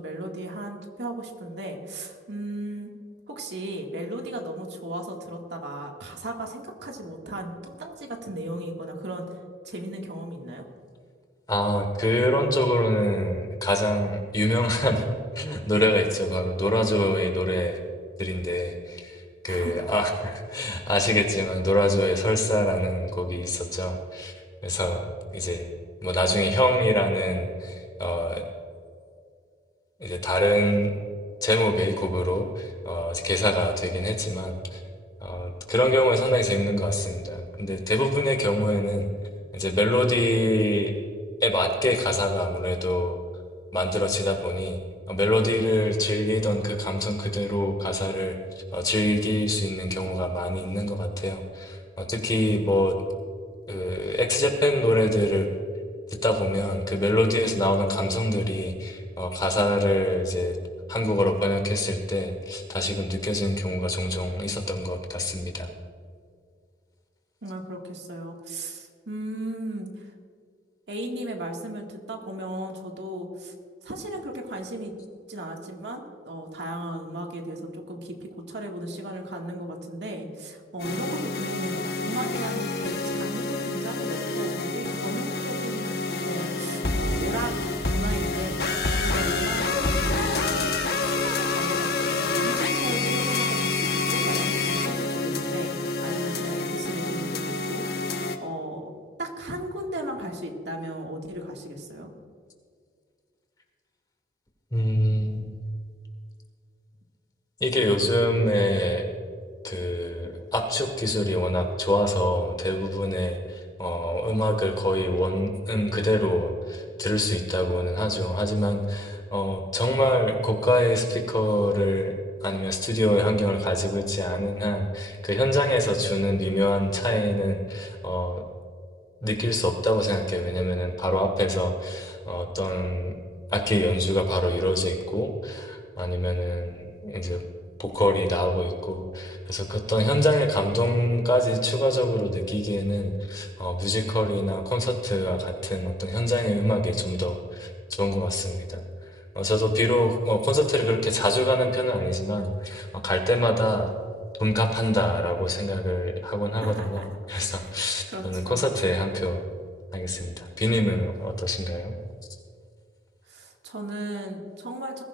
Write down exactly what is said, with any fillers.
멜로디 한 투표하고 싶은데, 음, 혹시 멜로디가 너무 좋아서 들었다가 가사가 생각하지 못한 뚝딱지 같은 내용이거나 그런 재밌는 경험이 있나요? 아, 그런 쪽으로는 가장 유명한 노래가 있죠. 바로 노라조의 노래들인데, 그, 아, 아시겠지만, 노라조의 설사라는 곡이 있었죠. 그래서 이제 뭐 나중에 형이라는, 어, 이제 다른 제목의 곡으로 어, 개사가 되긴 했지만 어, 그런 경우에 상당히 재밌는 것 같습니다. 근데 대부분의 경우에는 이제 멜로디에 맞게 가사가 아무래도 만들어지다 보니 어, 멜로디를 즐기던 그 감성 그대로 가사를 어, 즐길 수 있는 경우가 많이 있는 것 같아요. 어, 특히 뭐 그 엑스제팬 노래들을 듣다 보면 그 멜로디에서 나오는 감성들이 어, 가사를 이제 한국어로 번역했을 때 다시금 느껴지는 경우가 종종 있었던 것 같습니다. 정말 그렇겠어요. 음, A님의 말씀을 듣다 보면 저도 사실은 그렇게 관심이 있진 않았지만 어, 다양한 음악에 대해서 조금 깊이 고찰해보는 시간을 갖는 것 같은데 어, 이런 것도 보면 음악이라는 게 장르도 굉장히 넓고 되게 전형적인 오락 문화인데 어, 딱 한 군데만 갈 수 있다면 어디를 가시겠어요? 음, 이게 요즘에 그 압축 기술이 워낙 좋아서 대부분의 어, 음악을 거의 원음 그대로 들을 수 있다고는 하죠. 하지만 어, 정말 고가의 스피커를 아니면 스튜디오의 환경을 가지고 있지 않은 한 그 현장에서 주는 미묘한 차이는 어, 느낄 수 없다고 생각해요. 왜냐면은 바로 앞에서 어, 어떤 악기 연주가 바로 이루어져 있고 아니면은 이제 보컬이 나오고 있고 그래서 그 어떤 현장의 감동까지 추가적으로 느끼기에는 어, 뮤지컬이나 콘서트와 같은 어떤 현장의 음악이 좀 더 좋은 것 같습니다. 어, 저도 비록 어, 콘서트를 그렇게 자주 가는 편은 아니지만 어, 갈 때마다 돈 값한다라고 생각을 하곤 하거든요. 그래서 저는 그렇죠. 콘서트에 한 표 하겠습니다. 비님은 어떠신가요? 저는 정말 첫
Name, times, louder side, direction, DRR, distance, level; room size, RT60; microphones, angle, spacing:
voice 1, 0.0-2.9 3.3-9.3 9.6-10.7 19.5-19.8 67.4-70.1 70.9-73.5 73.8-74.9 75.3-87.6 87.9-88.6 89.0-90.7 91.0-95.8 96.0-98.2 98.4-98.9 99.2-102.1 156.6-157.1 157.6-157.7 158.1-158.7 163.3-165.0, right 1 dB, 80° right, 1 dB, 2.0 m, -35 dB
voice 2, 11.5-15.0 15.3-17.8 18.2-24.3 24.6-25.7 26.0-28.5 30.0-30.9 31.4-34.8 35.2-39.1 39.5-40.9 41.4-43.2 43.7-44.8 45.1-48.4 48.7-53.0 53.7-55.5 56.1-60.6 60.9-65.7 104.7-105.5 107.6-109.0 109.6-122.1 122.4-128.4 129.2-133.2 133.5-137.4 137.8-153.9 154.4-159.4 159.9-161.9, left 1 dB, 20° left, 4 dB, 1.5 m, -25 dB
sound 1, 80.8-98.4, left 3 dB, 60° left, 1.2 m, -27 dB
21.0 x 15.5 x 2.5 m, 2.1 s
head